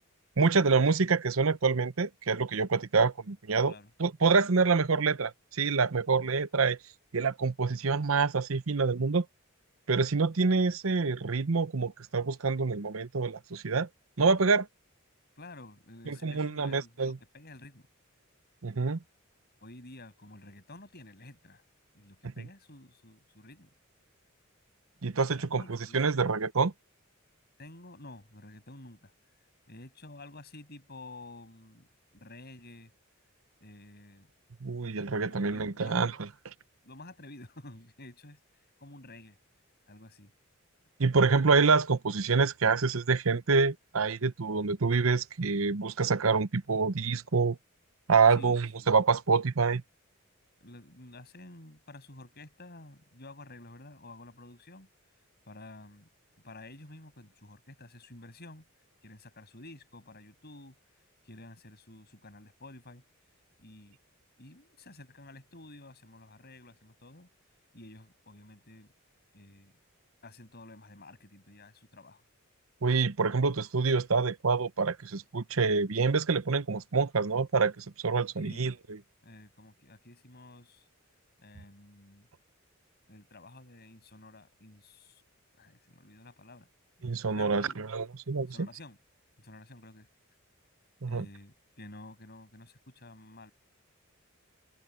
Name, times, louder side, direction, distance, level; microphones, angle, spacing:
voice 1, 0.4-3.7 4.0-6.8 7.1-9.2 9.9-13.9 14.2-14.7 16.1-17.2 18.6-19.0 25.0-26.7 34.6-36.1 41.0-47.6 48.1-49.8 72.8-79.0 87.0-88.7 91.0-91.3, right 4 dB, 70° right, 0.8 m, -26 dB
voice 2, 15.4-17.9 19.6-21.6 21.9-23.7 25.3-26.0 27.6-29.1 29.7-31.9 32.1-32.9 33.6-34.3 35.0-36.2 36.8-38.4 38.8-39.4 39.9-40.3 48.4-48.9 50.6-54.9 55.4-56.1 56.4-58.7 59.0-60.8 61.2-63.0 63.6-64.0 64.4-67.3 67.7-68.9 69.3-69.7 70.2-72.2 78.4-78.7 79.2-80.9 81.4-82.3 83.1-85.2 85.5-86.7 87.3-87.9 88.4-89.0 89.4-90.1 91.0-93.5, left 2 dB, 50° left, 7.5 m, -50 dB
head